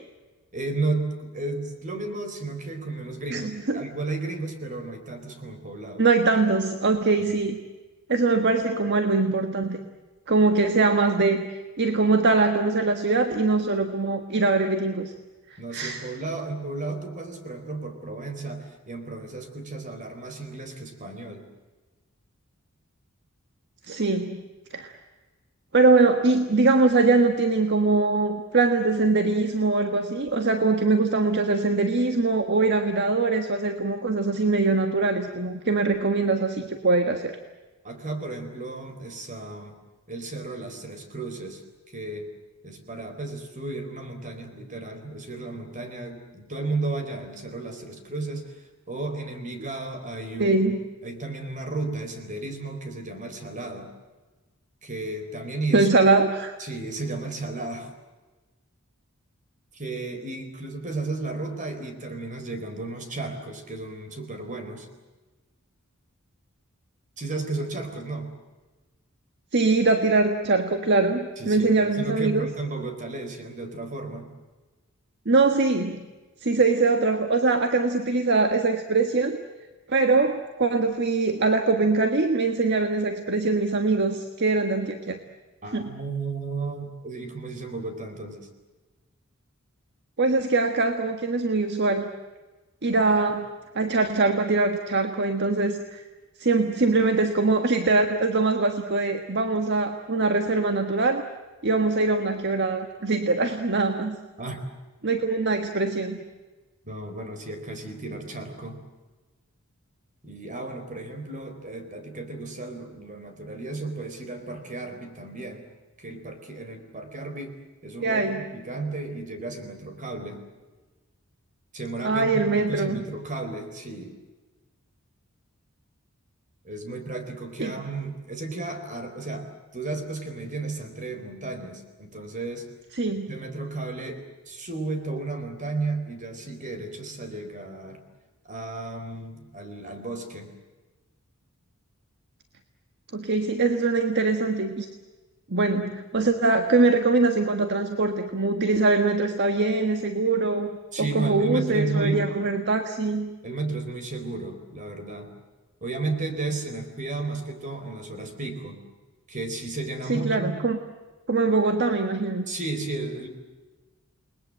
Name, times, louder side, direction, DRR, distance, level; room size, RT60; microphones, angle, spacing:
voice 1, 0.5-6.0 7.4-7.5 15.6-21.4 37.8-39.8 40.1-42.3 42.6-50.6 51.0-53.9 54.8-55.9 56.6-57.9 59.7-64.9 67.2-68.3 71.4-74.3 85.6-88.5 104.4-104.6 106.8-108.8 110.2-115.6 116.0-117.6 117.8-118.2 118.5-120.4 121.7-124.2 126.6-132.7 133.1-138.0 138.5-140.5 150.9-152.2 153.4-155.3 155.8-158.8 159.3-160.6 162.5-163.3, right 3 dB, 35° right, 7 dB, 4.1 m, -33 dB
voice 2, 3.3-3.8 6.0-7.6 8.1-9.8 10.3-15.1 15.5-16.0 23.9-24.4 24.7-25.0 25.7-37.4 50.4-50.8 55.7-56.5 69.5-72.5 75.2-76.0 76.4-79.4 79.9-85.2 85.7-85.9 90.2-92.1 92.8-93.5 93.7-96.0 96.4-101.3 101.6-104.2 105.0-106.2 118.0-118.4 122.0-123.0 127.6-127.7 133.0-133.3 143.1-144.9 145.5-153.3 160.1-160.8 161.3-162.4, right 3 dB, 55° right, 6 dB, 1.5 m, -22 dB
29.0 x 21.0 x 7.7 m, 1.2 s
head